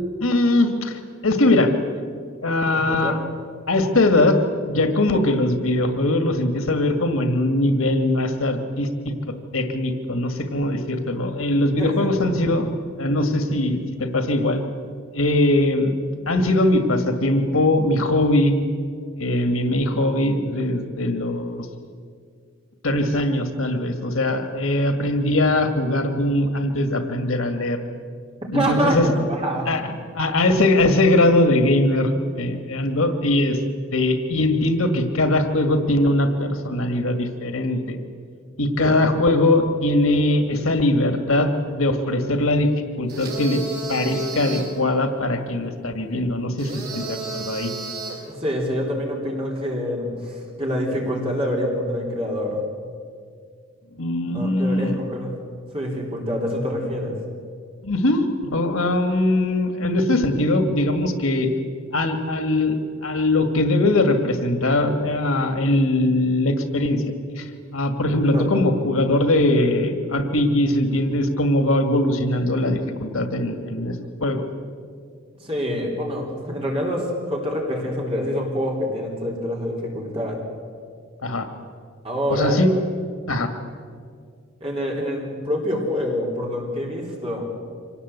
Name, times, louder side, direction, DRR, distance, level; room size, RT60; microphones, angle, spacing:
voice 1, 0.2-1.7 2.4-3.2 3.7-4.4 4.7-9.1 9.5-12.7 13.0-14.6 15.1-16.0 16.3-18.6 19.2-21.7 22.8-27.8 28.5-29.1 29.7-29.8 30.1-33.6 33.9-38.0 38.6-42.7 43.0-43.6 43.9-47.7 54.0-55.0 57.8-58.3 58.5-61.5 61.9-62.8 63.0-67.0 67.4-74.0 74.2-74.5 81.2-81.5 82.3-82.7 83.3-83.5, left 1 dB, 90° left, 7 dB, 1.9 m, -21 dB
voice 2, 2.7-3.2 11.8-12.1 28.5-29.9 38.8-39.0 48.3-52.6 54.3-55.3 55.7-57.2 68.3-68.5 75.4-80.4 82.0-82.6 84.6-87.5, equal, 30° right, -1 dB, 3.8 m, -26 dB
sound 1, 43.1-44.8 46.6-48.3, right 3 dB, 50° right, 5.3 m, -32 dB
25.5 x 18.5 x 8.2 m, 2.1 s
head